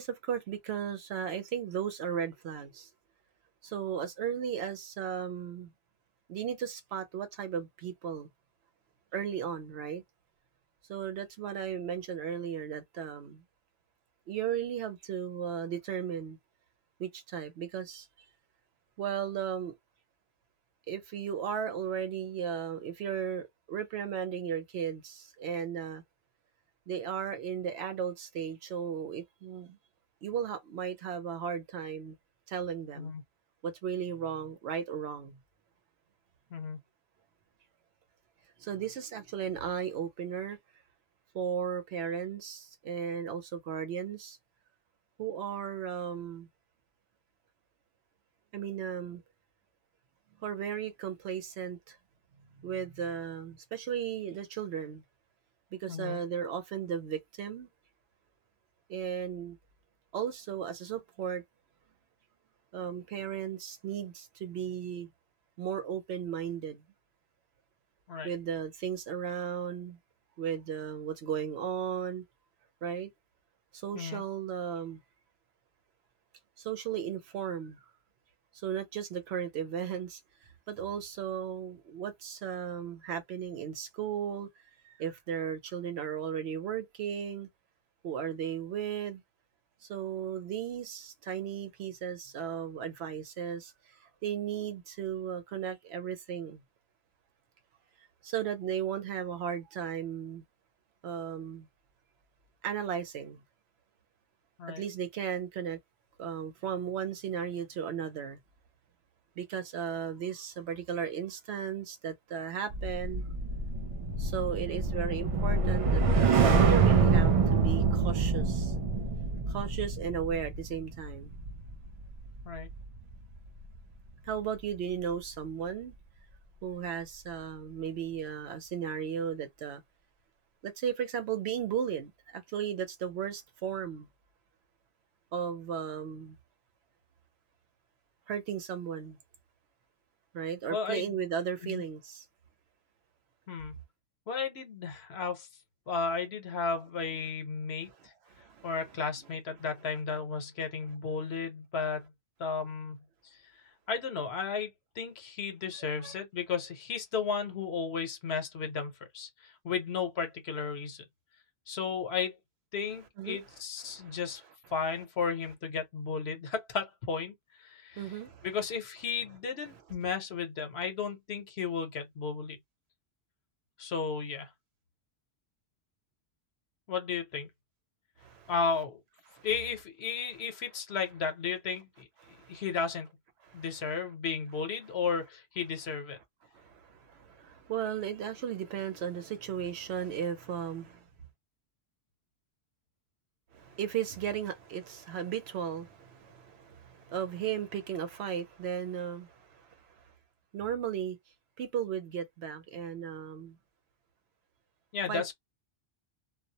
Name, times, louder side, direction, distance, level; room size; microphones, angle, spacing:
voice 1, 0.0-2.9 3.6-5.7 6.3-8.3 9.1-10.0 10.9-13.4 14.3-16.4 17.0-18.1 19.0-19.7 20.9-26.0 26.9-29.8 30.2-32.2 32.5-33.1 33.6-35.4 38.6-40.6 41.3-44.4 45.2-46.5 48.5-49.2 50.4-52.0 52.5-55.0 55.7-57.7 58.9-59.6 60.1-61.4 62.7-65.1 65.6-66.8 68.2-70.0 70.4-72.3 72.8-73.1 73.7-75.0 76.6-77.8 78.5-80.2 80.7-84.5 84.8-87.5 88.0-89.2 89.9-93.7 94.2-96.6 98.2-100.4 101.0-101.7 102.6-103.4 104.8-105.8 106.2-108.4 109.4-113.3 114.2-118.7 119.5-121.4 124.2-125.9 126.6-129.8 130.6-134.1 135.3-136.4 138.3-139.2 140.3-142.2 148.3-148.7 156.0-156.1 163.2-163.4 163.9-164.2 168.0-168.5 178.2-178.5 179.3-179.5 182.2-182.6 183.5-183.6 186.5-191.0 193.5-199.9 200.5-201.2 201.6-203.6 205.1-205.3, right 8 dB, 90° right, 0.9 m, -35 dB
voice 2, 55.9-56.2 68.1-68.3 73.9-74.2 104.6-104.8 122.4-122.7 140.7-141.2 141.6-141.8 143.5-143.8 144.3-145.5 145.9-147.9 148.6-152.1 152.4-153.0 153.9-154.7 155.0-161.0 161.7-162.4 162.7-164.4 164.7-167.3 167.6-168.0 168.4-172.6 173.8-174.5 176.9-177.5 178.5-179.0 179.4-183.1 183.5-186.2 204.9-205.3, left 5 dB, 80° left, 1.0 m, -34 dB
sound 1, 112.7-123.1 123.4-123.8, right 4 dB, 60° right, 0.3 m, -27 dB
2.4 x 2.0 x 2.7 m
omnidirectional pair, 1.1 m